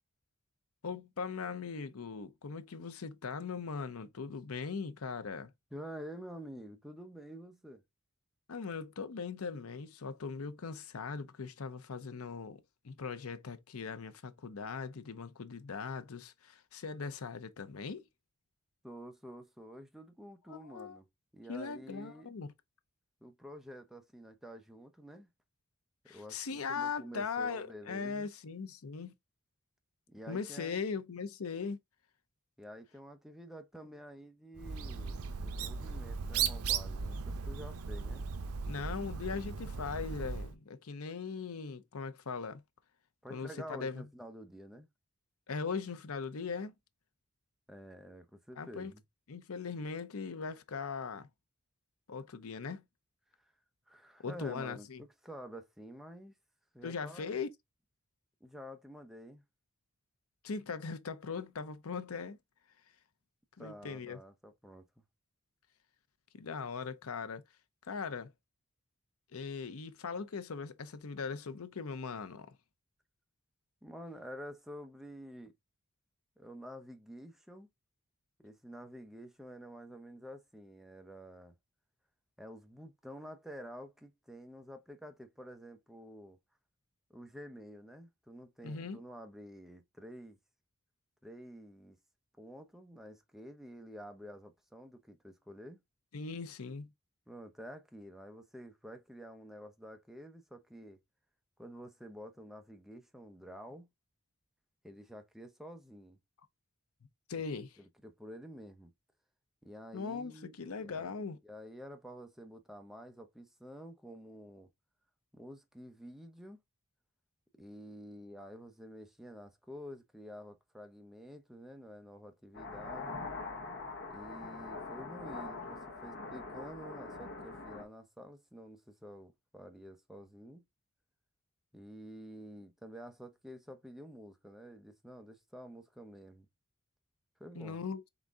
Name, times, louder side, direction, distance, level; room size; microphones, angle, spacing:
voice 1, 0.8-5.5 8.5-18.0 20.5-21.0 21.5-22.5 26.1-29.1 30.3-31.8 38.7-42.6 43.3-44.0 45.5-46.7 48.6-48.9 49.3-51.3 52.1-52.8 54.2-55.0 56.8-57.5 60.4-62.4 63.6-64.2 66.3-67.4 67.9-68.3 69.3-72.6 88.6-89.0 96.1-96.9 107.3-107.7 109.9-111.4 137.5-138.0, left 5 dB, 80° left, 0.7 m, -40 dB
voice 2, 5.7-7.8 18.8-21.1 21.3-22.3 23.2-25.3 26.0-28.3 30.1-30.8 32.6-38.3 39.0-39.4 43.2-44.9 47.7-49.0 53.4-53.5 53.9-56.3 56.7-57.4 58.4-59.4 63.6-65.0 73.8-75.5 76.4-77.7 78.4-81.5 82.4-86.4 87.1-90.4 91.2-92.0 92.4-95.8 97.3-101.0 101.6-103.9 104.8-106.2 107.8-108.9 109.6-110.5 110.9-111.1 111.4-114.7 115.3-116.6 117.5-123.2 124.1-130.6 131.7-136.5 137.4-137.8, equal, ahead, 0.7 m, -49 dB
Bird, 34.6-40.5, right 6 dB, 85° right, 0.6 m, -37 dB
sound 1, 122.5-127.8, left 3 dB, 55° left, 1.2 m, -43 dB
4.0 x 3.6 x 3.6 m
head